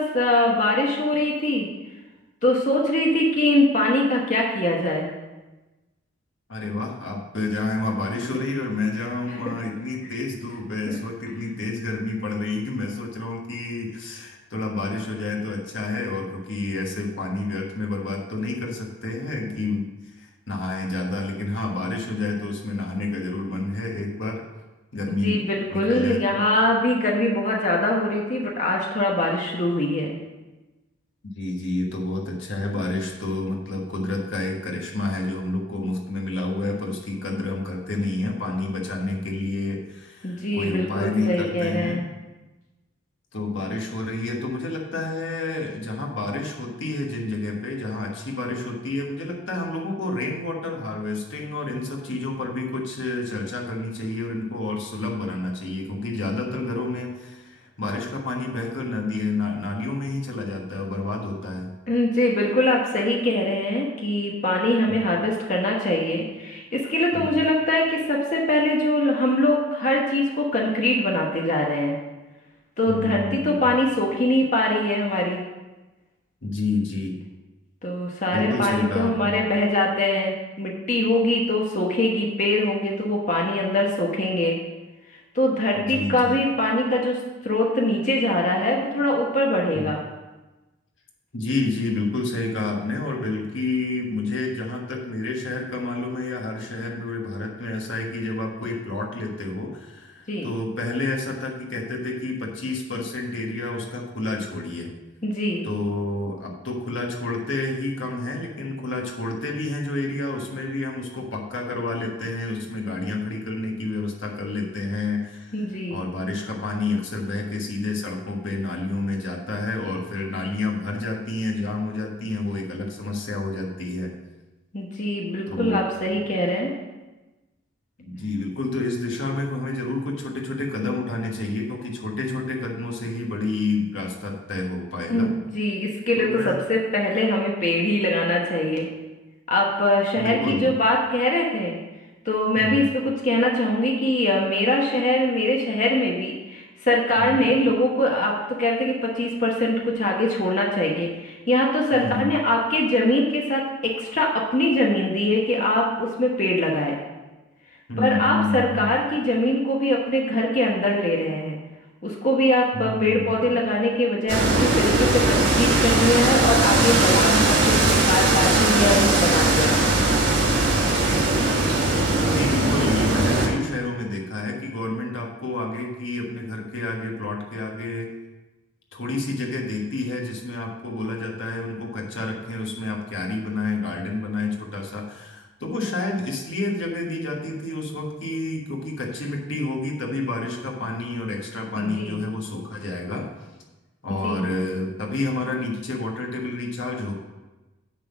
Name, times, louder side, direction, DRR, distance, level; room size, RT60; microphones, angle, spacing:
voice 1, 0.0-1.7 2.4-5.1 25.2-30.1 38.5-38.6 40.2-42.0 61.9-72.0 72.8-75.4 77.8-84.6 85.3-90.0 100.3-100.4 105.2-105.6 115.5-116.0 124.7-126.7 135.1-138.9 139.5-141.8 142.2-156.9 158.0-161.6 162.0-169.9 191.8-192.2 194.2-194.5, left 1 dB, 40° left, -1 dB, 1.0 m, -22 dB
voice 2, 6.5-19.9 20.2-24.4 24.9-25.4 25.7-26.4 31.3-42.1 43.3-61.7 64.9-65.0 67.1-67.4 72.9-73.6 76.4-77.2 78.3-79.4 85.7-86.4 89.7-90.0 91.3-104.9 105.6-124.1 125.5-126.3 128.0-135.3 136.2-136.6 140.2-140.7 142.6-142.8 147.2-147.5 151.9-152.4 157.9-158.9 162.7-163.5 172.2-178.1 178.9-193.3 194.0-197.1, left 2 dB, 75° left, 0 dB, 1.4 m, -29 dB
Very windy, 164.3-173.5, right 2 dB, 55° right, 1.7 m, -19 dB
9.9 x 3.7 x 7.3 m, 1.1 s
head